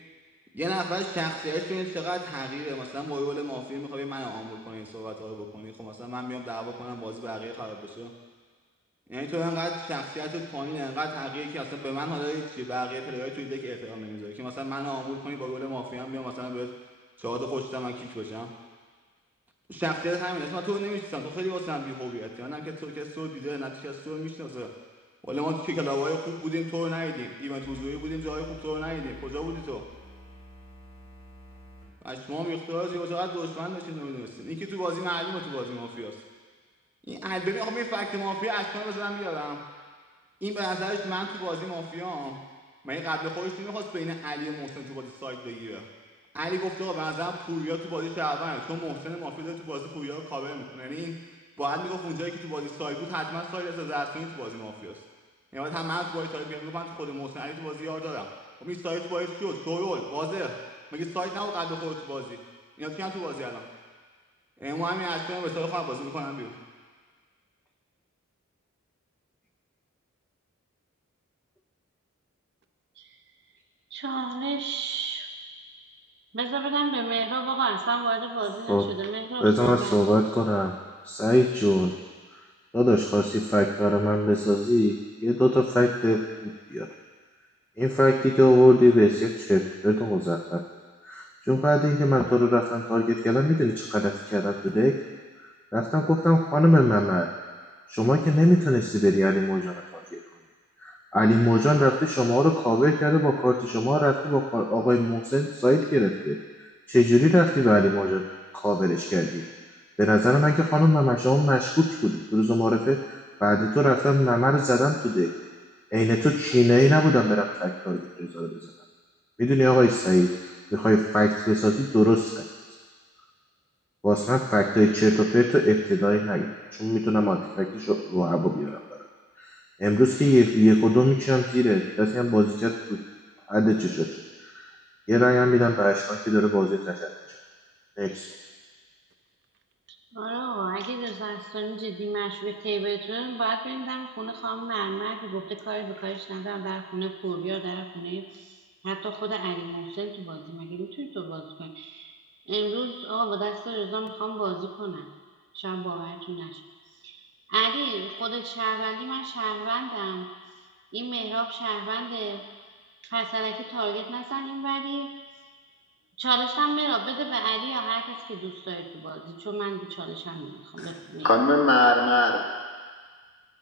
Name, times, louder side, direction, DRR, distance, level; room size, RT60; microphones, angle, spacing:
voice 1, 0.5-8.1 9.1-16.7 17.2-18.5 19.7-24.7 25.2-29.8 32.0-36.2 37.1-39.6 40.4-42.4 42.8-45.9 46.3-51.1 51.6-55.0 55.5-58.3 58.6-60.6 60.9-62.4 62.8-63.7 64.6-66.6, equal, 10° right, 1 dB, 0.9 m, -33 dB
sound 1, 27.6-29.6 29.9-31.9, left 3 dB, 85° left, 4.1 m, -47 dB
voice 2, 73.9-75.3 76.3-80.0 140.1-148.6 148.8-152.2 152.5-155.1 155.5-156.6 157.0-160.3 160.9-162.4 163.0-165.1 166.2-171.3, right 4 dB, 50° right, 6 dB, 0.6 m, -30 dB
voice 3, 79.4-80.8 81.0-82.0 82.7-86.9 87.8-90.6 91.0-95.0 95.7-97.3 97.9-100.2 100.8-106.4 106.9-108.3 108.5-109.4 110.0-115.3 115.9-118.7 119.4-122.4 124.0-129.0 129.4-133.0 133.5-134.2 134.5-134.7 135.1-137.1 138.0-138.3, equal, 10° left, 1 dB, 0.5 m, -22 dB
voice 4, 171.2-172.4, left 2 dB, 55° left, -1 dB, 1.4 m, -19 dB
10.5 x 6.6 x 7.5 m, 1.5 s
head